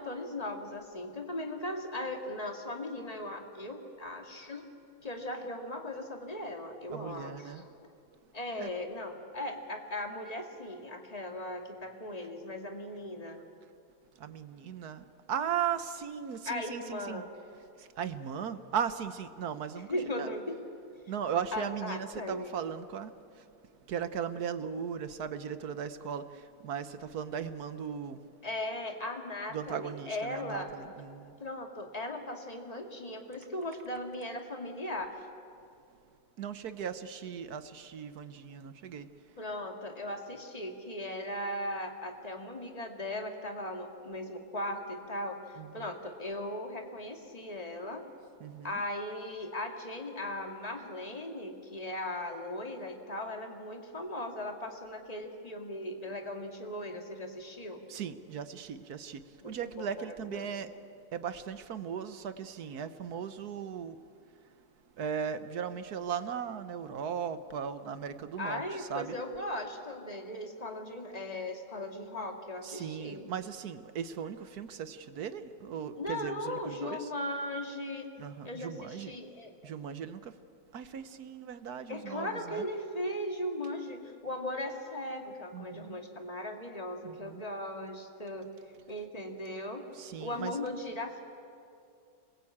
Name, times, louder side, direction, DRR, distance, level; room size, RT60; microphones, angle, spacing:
voice 1, 0.0-4.7 5.0-7.6 8.3-13.4 16.5-17.4 19.9-20.6 21.5-22.5 28.4-30.7 31.4-35.1 39.4-48.0 48.6-57.8 59.4-60.5 68.4-73.3 76.0-78.1 78.4-79.5 81.9-88.5 88.9-89.9 90.2-91.2, left 1 dB, 20° left, 3 dB, 2.1 m, -38 dB
voice 2, 6.9-7.6 8.6-8.7 14.2-17.2 17.8-20.3 21.1-23.5 23.9-28.2 29.5-31.3 36.4-39.1 45.6-45.9 48.4-48.8 57.9-60.7 61.1-64.0 65.0-69.1 72.6-77.1 78.2-79.2 79.6-80.4 80.7-82.7 85.5-86.0 87.0-87.4 89.9-90.6, right 7 dB, 60° right, 12 dB, 1.2 m, -37 dB
26.0 x 21.0 x 8.6 m, 2.5 s
omnidirectional pair, 2.2 m